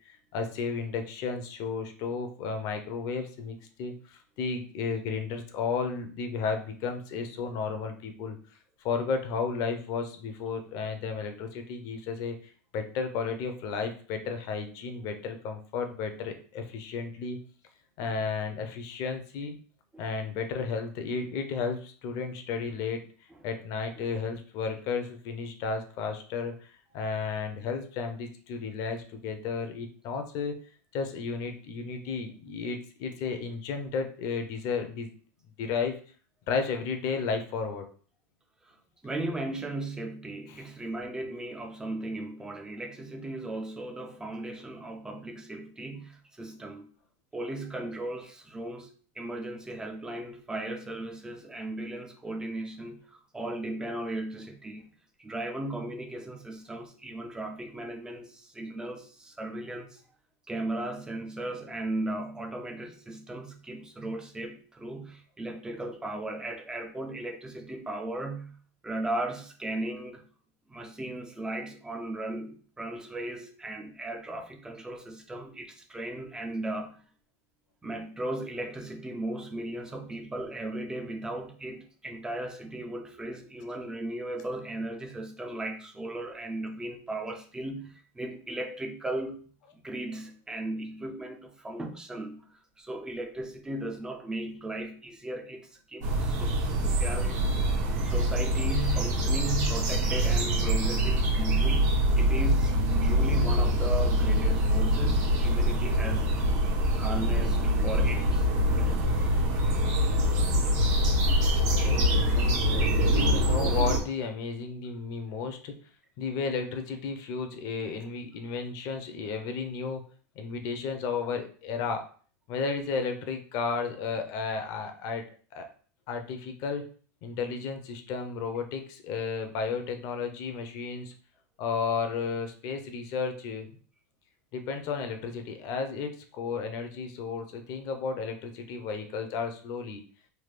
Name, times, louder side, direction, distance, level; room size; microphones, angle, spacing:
voice 1, 0.1-8.4 8.8-17.4 18.0-19.6 20.0-23.0 23.4-30.5 30.9-35.1 35.6-36.0 36.5-37.8 40.5-40.7 111.8-115.7 116.2-120.0 120.4-122.0 122.5-125.2 125.5-125.7 126.1-126.8 127.2-131.1 131.6-133.8 134.5-140.0, left 5 dB, 45° left, 0.6 m, -33 dB
voice 2, 39.0-46.9 47.3-60.0 60.5-68.6 68.8-70.2 70.7-77.0 77.8-89.4 89.8-97.4 97.8-106.4 106.9-109.3, right 1 dB, 10° right, 0.4 m, -37 dB
sound 1, 96.0-114.0, equal, 80° right, 1.3 m, -24 dB
3.3 x 2.2 x 3.2 m
supercardioid pair, 155°, 9 cm